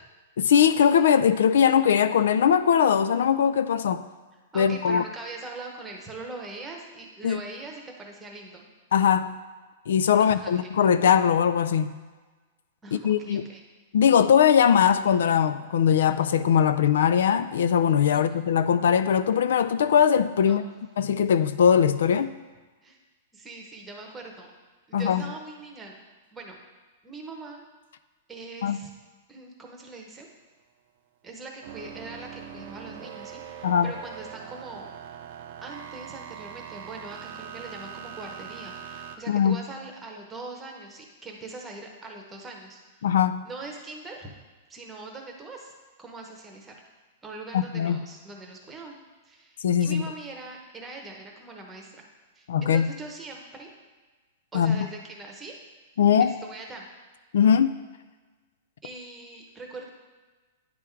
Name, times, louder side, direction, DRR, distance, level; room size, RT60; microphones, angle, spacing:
voice 1, 0.4-4.0 4.5-5.0 7.2-7.4 8.9-9.4 9.9-12.0 12.9-13.4 13.9-20.6 21.0-22.3 24.9-25.2 28.6-28.8 33.6-33.9 39.3-39.6 43.0-43.5 47.5-48.0 49.6-50.0 52.5-52.9 54.5-54.9 56.0-56.3 57.3-57.8, left 8 dB, 80° left, 13 dB, 0.3 m, -21 dB
voice 2, 4.5-8.7 10.2-10.5 12.8-13.6 18.1-18.4 20.4-20.6 22.8-23.0 23.3-24.5 24.9-25.9 26.3-26.6 27.0-27.7 28.3-28.9 29.3-30.3 31.2-34.9 35.6-43.1 43.4-44.3 44.7-45.7 46.0-46.7 47.2-49.0 49.3-52.0 52.3-53.7 54.5-55.6 56.2-56.9 58.8-59.9, right 3 dB, 10° right, 0 dB, 1.0 m, -41 dB
sound 1, 31.6-39.2, right 8 dB, 55° right, 0.6 m, -42 dB
9.6 x 3.6 x 4.5 m, 1.3 s
hypercardioid pair, 155°, 0 cm